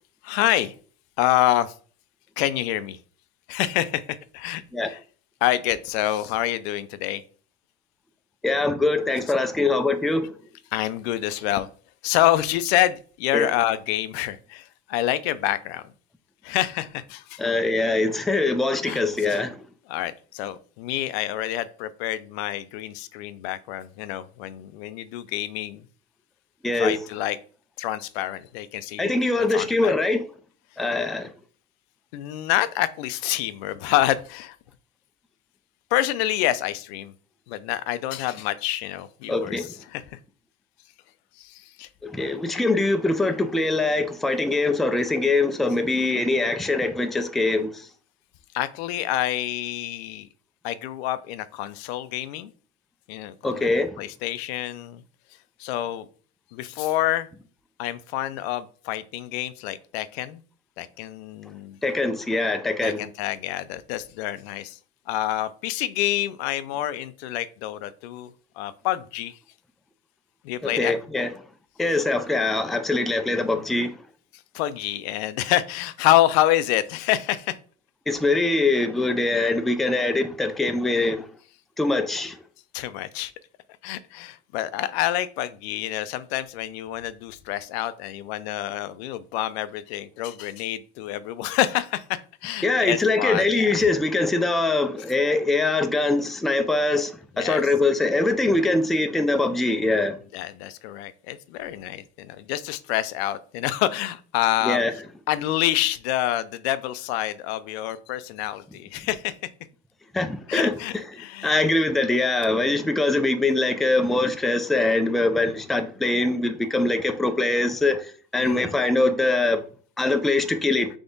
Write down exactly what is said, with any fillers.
Hi. Uh, can you hear me? Yeah. All right, good. So, how are you doing today? Yeah, I'm good. Thanks for asking. How about you? I'm good as well. So, you said you're Yeah, a gamer. I like your background. All uh, yeah, it's wall stickers. Yeah, right. So, me, I already had prepared my green screen background. You know, when when you do gaming, try yes. to like transparent. They can I see think you are what's the on the streamer, back. right? Uh, Not actually streamer, but personally, yes, I stream, but not, I don't have much, you know, okay, viewers. okay. Which game do you prefer to play? Like fighting games or racing games, or maybe any action adventures games? Actually, I I grew up in a console gaming, you know, con- Okay, PlayStation. So before, I'm fond of fighting games like Tekken, Tekken, Tekkens. Yeah, Tekken Tekken. Tag. Yeah, that, that's very nice. Uh, P C game, I'm more into like Dota two, uh, P U B G. Do you play Okay, that? yeah. Yes, of- yeah, absolutely. I play the P U B G. P U B G, and how how is it? It's very good, and we can edit that game uh, too much. Too much. But I, I like pagi. You know, sometimes when you want to do stress out and you want to, you know, bomb everything, throw grenade to everyone. Yeah, it's It's like a fun. daily Yeah. usage. We can see the A- AR guns, snipers, assault Yes. rifles, everything we can see it in the P U B G. Yeah, That, that's correct. It's very nice. You know, just to stress out. You know, um, yeah, unleash the the devil side of your personality. I agree with that. Yeah, well, just because we've been like uh, more stress, and when when we start playing, we become like a pro players, uh, and we Mm. find out the other place to kill it.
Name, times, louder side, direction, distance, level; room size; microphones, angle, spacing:
voice 1, 0.2-0.7 1.2-1.7 2.4-3.0 3.5-4.0 4.3-5.0 5.4-7.2 10.7-11.7 12.0-15.8 16.4-17.4 18.9-19.4 19.9-25.8 26.7-27.4 27.8-29.1 29.4-29.9 32.1-34.6 35.9-37.1 37.5-40.2 41.4-41.9 48.5-50.3 50.6-52.5 53.1-55.0 55.6-56.1 56.5-57.3 57.8-60.4 60.8-61.8 62.8-64.8 65.1-69.3 70.4-71.0 74.5-77.6 82.7-83.3 83.8-93.9 97.4-97.7 100.3-105.0 105.3-109.3 110.5-111.6 118.4-118.7, left 14 dB, 90° left, 0.5 m, -27 dB
voice 2, 8.4-10.3 13.3-13.5 17.4-19.6 26.6-26.9 29.0-30.2 30.8-31.3 39.3-39.7 42.1-47.7 53.4-53.9 61.8-63.0 70.6-71.3 71.8-73.9 78.1-81.2 81.8-82.3 92.6-97.1 97.4-100.2 104.7-104.9 110.1-110.7 111.4-118.1 118.3-119.6 120.0-120.9, left 2 dB, ahead, 0.3 m, -23 dB
3.6 x 3.4 x 3.9 m
supercardioid pair, 125°, 31 cm